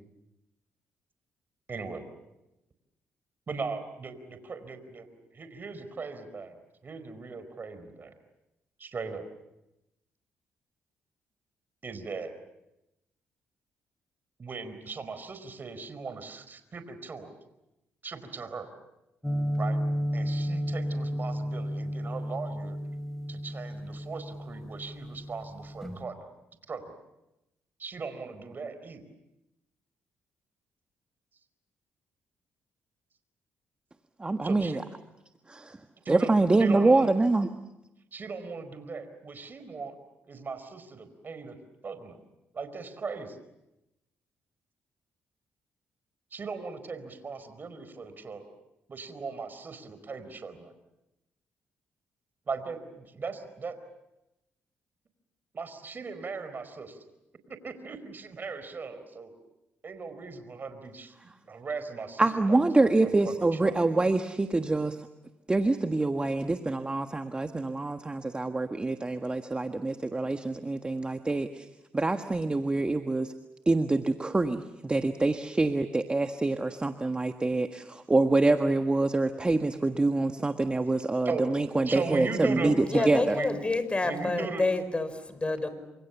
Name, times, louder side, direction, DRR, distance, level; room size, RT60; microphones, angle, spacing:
voice 1, 1.7-2.1 3.5-6.6 6.8-8.1 8.8-9.3 11.8-12.4 14.4-17.3 18.0-18.7 19.6-19.8 20.1-22.8 23.3-26.3 26.7-27.0 27.8-29.0 34.4-34.8 36.0-36.3 36.6-37.1 38.1-40.0 40.3-41.6 41.8-42.2 42.5-43.4 46.3-48.4 48.9-50.7 52.5-53.8 55.5-57.0 57.5-59.3 59.8-62.6 62.9-63.8 81.2-81.5 81.8-83.5 84.0-84.7, right 4 dB, 45° right, 11 dB, 4.6 m, -38 dB
sound 1, 19.2-26.0, equal, 5° left, 5.2 m, -33 dB
voice 2, 34.2-34.8 35.5-35.8 36.1-37.5 62.2-65.0 65.5-71.7 71.9-73.3 73.6-83.4, right 2 dB, 20° right, 7 dB, 1.5 m, -26 dB
voice 3, 82.9-85.7, left 2 dB, 25° left, 12 dB, 5.6 m, -28 dB
28.0 x 27.0 x 7.1 m, 0.92 s
supercardioid pair, 70°, 5 cm